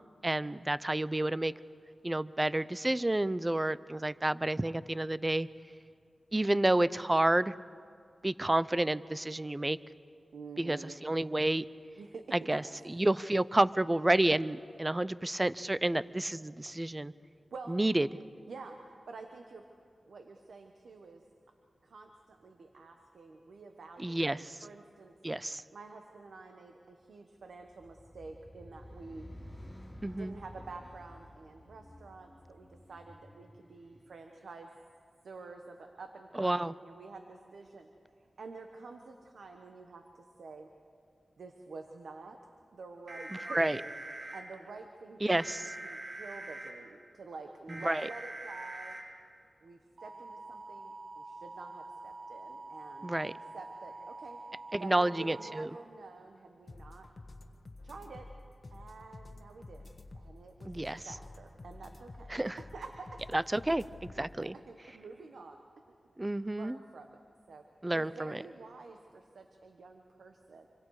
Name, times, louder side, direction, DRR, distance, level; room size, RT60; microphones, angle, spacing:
voice 1, 0.2-1.5 2.0-5.5 6.3-7.5 8.2-9.8 10.6-11.6 12.3-12.6 13.0-17.1 17.7-18.1 24.0-24.6 25.2-25.6 30.0-30.3 36.4-36.7 43.5-43.8 45.2-45.7 47.8-48.1 53.0-53.3 54.7-55.7 60.6-61.0 62.3-62.6 63.3-63.8 64.2-64.6 66.2-66.8 67.8-68.4, right 1 dB, 25° right, 16 dB, 0.6 m, -30 dB
voice 2, 10.3-11.0 12.0-12.6 17.5-17.8 18.5-19.6 20.1-21.2 21.8-25.1 25.7-29.3 30.2-34.7 35.2-37.9 38.4-40.7 41.4-42.4 42.7-43.9 44.3-49.0 49.6-54.4 54.8-57.1 57.8-58.3 58.7-59.8 60.1-62.3 62.6-63.2 63.6-63.7 64.1-65.6 66.5-67.2 67.5-67.6 67.9-70.7, right 3 dB, 90° right, 4 dB, 1.2 m, -49 dB
sound 1, 27.5-34.0, left 1 dB, 10° left, 7.2 m, -52 dB
sound 2, 43.1-44.4 45.4-46.7 47.7-49.0 50.0-55.6, right 2 dB, 70° right, 3.6 m, -45 dB
sound 3, 56.7-64.4, left 2 dB, 50° left, 1.5 m, -50 dB
27.0 x 25.5 x 4.9 m, 2.3 s
cardioid pair, 50°, 0 cm